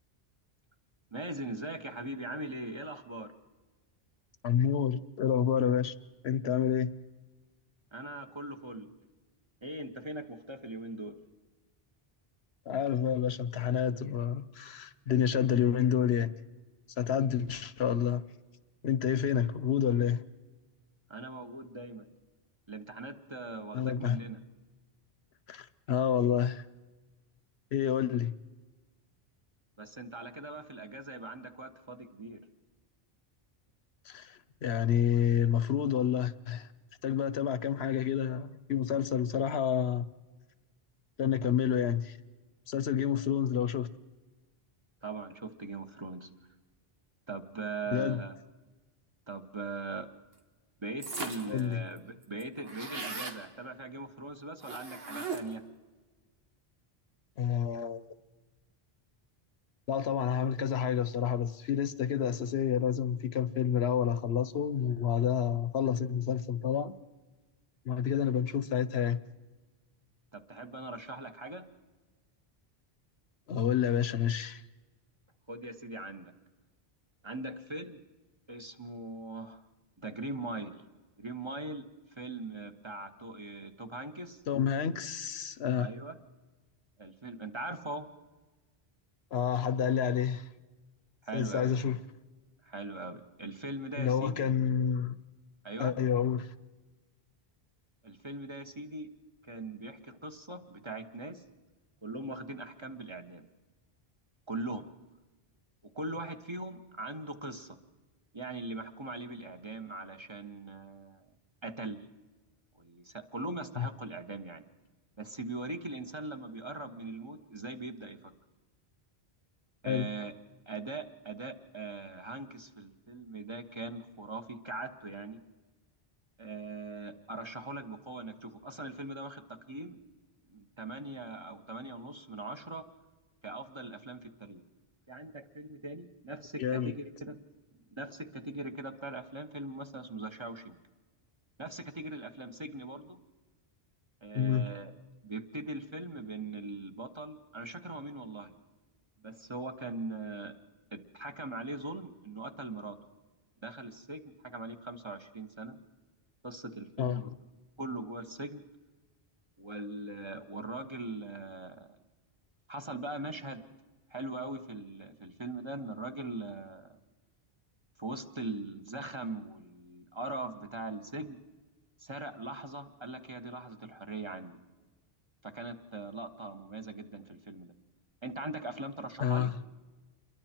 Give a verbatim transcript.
مازن، ازيك يا حبيبي؟ عامل ايه؟ ايه الاخبار؟ عمور، ايه الاخبار يا باشا؟ انت عامل ايه؟ انا كله فل. ايه انت فينك مختفي اليومين دول؟ عارف بقى يا باشا، امتحانات والدنيا شادة اليومين دول يعني. بس هتعدي ان شاء الله. انت ايه، فينك موجود ولا ايه؟ انا موجود دايما. الامتحانات آه، واخداك اه مننا. اه والله. ايه قول لي. بس انت على كده بقى في الاجازه يبقى عندك وقت فاضي كبير. يعني المفروض والله. محتاج بقى اتابع كام حاجة كده في مسلسل بصراحة. استنى اكمله يعني. مسلسل جيم اوف ثرونز لو شفت. طبعا شفت جيم اوف ثرونز. طب بجد. آه، طب آه، بقيت ال قول لي. ب- بقيت بقيت الاجازه هتابع فيها جيم اوف ثرونز بس ولا عندك حاجات تانية؟ آه. لا طبعا هعمل كذا حاجة بصراحة، بس في لستة كده أساسية، لازم في كام فيلم الأول أخلصهم وبعدها أخلص المسلسل طبعا. بعد كده نبقى نشوف ساعتها يعني. طب تحب انا ارشح لك حاجه؟ أقول لي يا باشا ماشي. خد يا سيدي، عندك عندك فيلم اسمه ذا جرين مايل. جرين مايل فيلم بتاع تو... إيه، توم هانكس. توم هانكس آه. ايوه، الفيلم انت عارفه اهو. آه حد قال لي عليه. بس حلو لسه عايز قوي. أشوف. حلو قوي الفيلم ده يا اللي هو كان. سيدي. ايوه، أيوه أقول. الفيلم ده يا سيدي كان بيحكي قصة بتاعت ناس كلهم واخدين احكام بالاعدام، كلهم. وكل واحد فيهم عنده قصة. يعني اللي محكوم عليه بالإعدام علشان آه، قتل، واللي س- كلهم يستحقوا الإعدام يعني. بس بيوريك الإنسان لما بيقرب من الموت إزاي بيبدأ يفكر. حلو. آه، أداء أداء آه، هانكس في الفيلم ده كان خرافي كعادته يعني. آه، أرشحه لك بقوة إنك تشوفه. أصلا الفيلم ده واخد تقييم ثمانية أو ثمانية ونص من عشرة كأفضل الأفلام في التاريخ. في عندك فيلم تاني نفس الكاتيجوري جامد. كده، نفس الكاتيجوري كده بتاع الأفلام، فيلم مثلا اسمه ذا شاوشينج. نفس كاتيجوري الأفلام، سجن برضه. مم. آه بيبتدي الفيلم بإن البطل، أنا مش فاكر هو مين والله، بس هو كان آه اتحكم عليه ظلم إنه قتل مراته. دخل السجن، اتحكم عليه ب خمسة وعشرين سنة. قصة الفيلم آه. كله جوه السجن. وال... والراجل آه، حصل بقى مشهد حلو قوي في ال- في الفيلم ده، ان الراجل آه، في وسط الزخم والقرف بتاع السجن سرق لحظة، قال لك هي دي لحظة الحرية عندي. فكانت آه، لقطة مميزة جدا في الفيلم ده. انت عندك افلام ترشحها لي؟ آه.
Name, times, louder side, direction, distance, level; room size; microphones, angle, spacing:
voice 1, 1.1-3.3 7.9-8.9 9.6-11.2 21.1-22.1 22.7-24.4 29.8-32.4 45.0-46.3 47.3-48.3 49.3-50.1 50.8-55.6 70.3-71.7 75.5-76.3 77.2-78.0 78.5-79.6 80.0-80.8 81.2-81.9 82.2-84.4 85.7-86.2 87.0-88.1 91.2-91.8 92.6-94.5 95.6-96.0 98.0-99.1 99.5-101.4 102.0-103.4 104.5-104.9 105.9-107.8 108.3-111.3 111.6-112.0 112.8-114.6 115.2-118.3 119.8-120.3 120.7-125.4 126.4-130.0 130.5-132.8 133.4-134.6 135.1-137.4 137.7-140.8 141.6-143.2 144.2-144.9 145.2-148.5 149.2-150.6 150.9-153.0 153.6-155.8 156.4-157.3 157.8-158.6 159.6-161.9 162.7-163.6 164.1-167.0 168.0-171.4 172.0-174.6 175.4-177.7 178.2-179.5, right 2 dB, 25° right, 1.3 m, -41 dB
voice 2, 4.4-5.9 6.2-6.9 12.7-16.3 17.0-18.2 18.8-20.2 23.7-24.2 25.5-26.6 27.7-28.3 34.1-36.7 37.0-40.1 41.2-42.2 42.7-43.9 47.9-48.2 51.5-51.8 57.4-58.0 59.9-66.9 67.8-69.2 73.5-74.6 84.5-85.9 89.3-90.4 91.3-92.0 94.0-95.1 95.8-96.5 113.8-113.9 119.9-120.1 136.6-136.9 144.3-144.6 157.0-157.3 179.2-179.5, left 8 dB, 85° left, 1.1 m, -29 dB
sound 1, 51.0-51.6 52.0-52.1 52.2-53.4 54.6-55.6, right 3 dB, 70° right, 2.0 m, -38 dB
28.0 x 22.5 x 4.5 m
omnidirectional pair, 1.0 m